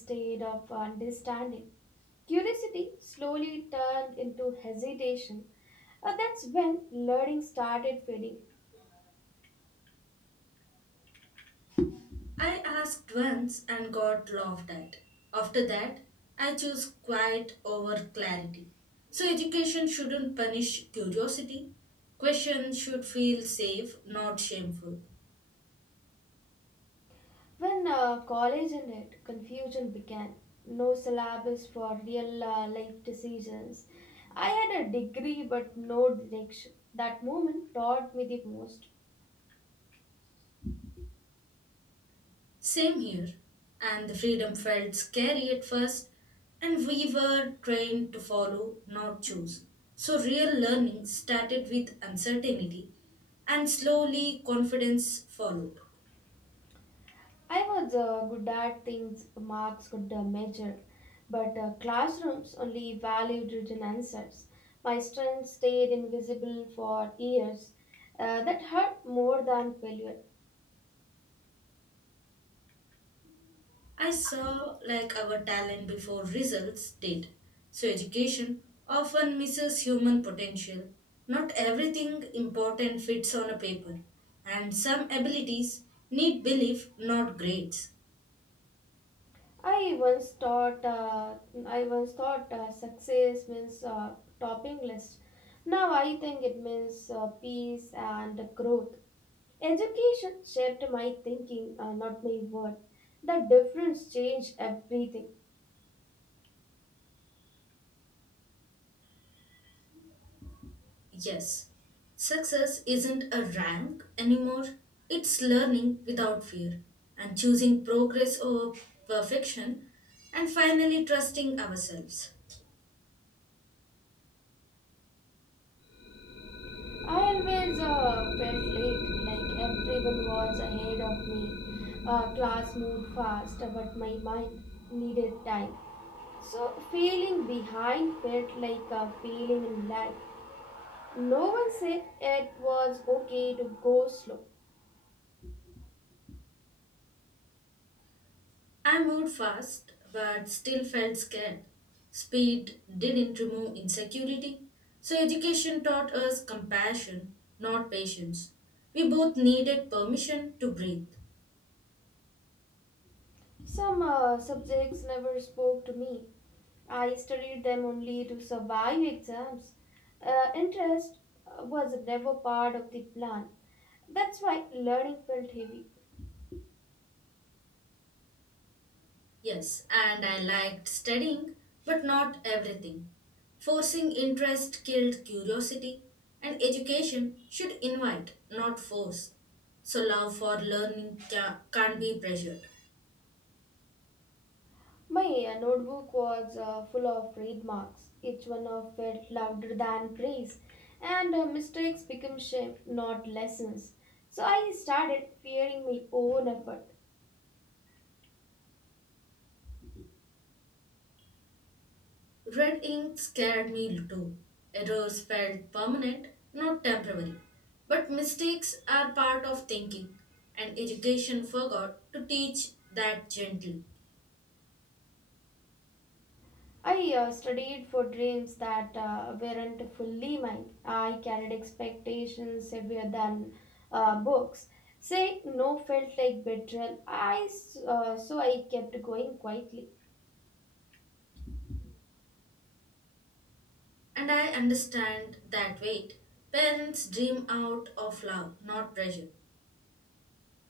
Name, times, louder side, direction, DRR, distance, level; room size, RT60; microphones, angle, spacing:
voice 1, 0.0-1.6 2.3-5.4 6.0-8.4 11.7-12.0 27.6-30.3 30.6-38.8 40.6-40.7 57.2-60.8 61.3-64.4 64.8-67.7 68.0-70.2 89.6-94.1 94.4-95.1 95.7-98.9 99.6-102.8 103.2-105.3 127.0-134.5 134.9-135.8 136.4-140.1 141.1-144.4 163.6-166.2 166.9-169.6 170.2-171.1 171.5-173.5 174.1-175.8 195.1-197.9 198.2-203.8 204.3-206.8 226.8-233.5 233.9-234.6 235.0-239.9, left 2 dB, 10° left, 1 dB, 0.4 m, -32 dB
voice 2, 12.4-14.9 15.3-15.9 16.4-18.6 19.1-21.6 22.2-25.0 42.6-43.3 43.8-46.0 46.6-49.6 50.0-52.8 53.5-55.7 74.0-77.3 77.7-78.6 78.9-80.9 81.3-84.0 84.4-85.8 86.1-87.9 109.9-110.0 111.1-111.6 112.2-114.7 115.1-116.8 117.2-119.8 120.3-122.3 148.8-149.8 150.0-151.6 152.1-154.6 155.0-157.3 157.6-158.5 158.9-161.0 179.4-181.5 181.9-183.1 183.6-186.0 186.4-188.2 188.5-189.3 189.9-192.6 212.5-214.4 214.7-216.2 216.5-217.4 217.9-220.1 220.5-223.8 244.1-246.0 246.5-249.2, equal, 40° right, 1 dB, 0.7 m, -30 dB
sound 1, 126.0-135.8, left 3 dB, 65° left, 0.6 m, -37 dB
sound 2, 131.7-144.4 144.7-145.1, equal, 10° right, 0.8 m, -47 dB
2.4 x 2.1 x 3.0 m, 0.33 s
head